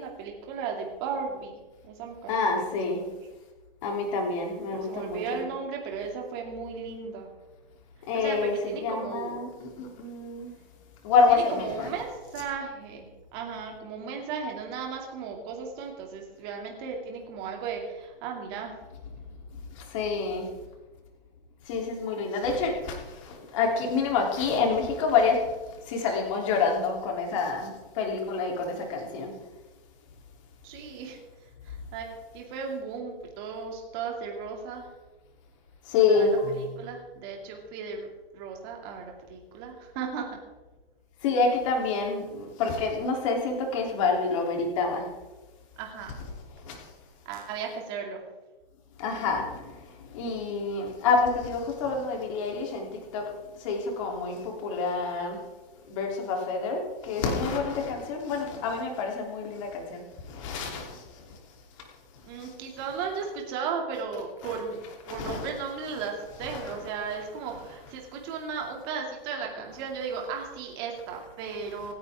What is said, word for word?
La película de Barbie. Esa me ah, sí. A mí también. Me gusta mucho. Me olvidó el nombre, pero esa fue muy linda. Eh, o sea, me parece como... Guardián como un mensaje. Ajá, como un mensaje, no nada más como cosas tontas. Es, realmente tiene como algo de... Ah, mira. Sí. Sí, sí, es muy linda. De hecho, aquí, mínimo aquí en México, varias sí salimos llorando con esa película y con esa canción. Sí. Aquí fue un boom, todos, todas de rosa. Sí. La película. De hecho, fui de rosa a ver la película. Sí, aquí también, porque no sé, siento que es Barbie, lo meritaban. Ajá. Había que hacerlo. Ajá. Y, ah, pues te digo, justo hablando de Billie Eilish, en TikTok se hizo como muy popular Birds of a Feather, que es una bonita canción. Bueno, a mí me parece muy linda canción. Mm, quizás lo haya escuchado, pero por, por nombre nombre las tengo, o sea, es como, si escucho una, un pedacito de la canción, yo digo, ah, sí, esta, pero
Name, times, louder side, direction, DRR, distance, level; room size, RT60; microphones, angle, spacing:
voice 1, 0.0-1.5 1.8-2.4 2.9-3.1 4.7-7.3 8.1-9.4 9.8-9.9 11.3-18.8 30.6-31.2 31.6-34.9 36.1-40.4 45.8-46.2 47.3-48.3 62.3-71.9, right 5 dB, 25° right, 1 dB, 2.5 m, -36 dB
voice 2, 2.3-3.0 3.8-5.4 8.1-10.5 11.0-11.9 19.9-20.4 21.7-25.4 25.9-29.3 35.9-36.7 41.2-45.0 46.7-46.8 49.0-49.6 50.1-52.8 53.1-53.2 53.6-55.4 55.9-60.0 60.3-61.0 64.4-64.6 65.1-65.5 66.4-66.8, left 4 dB, 35° left, 1 dB, 3.1 m, -27 dB
26.5 x 9.6 x 3.6 m, 1.2 s
hypercardioid pair, 170°, 30 cm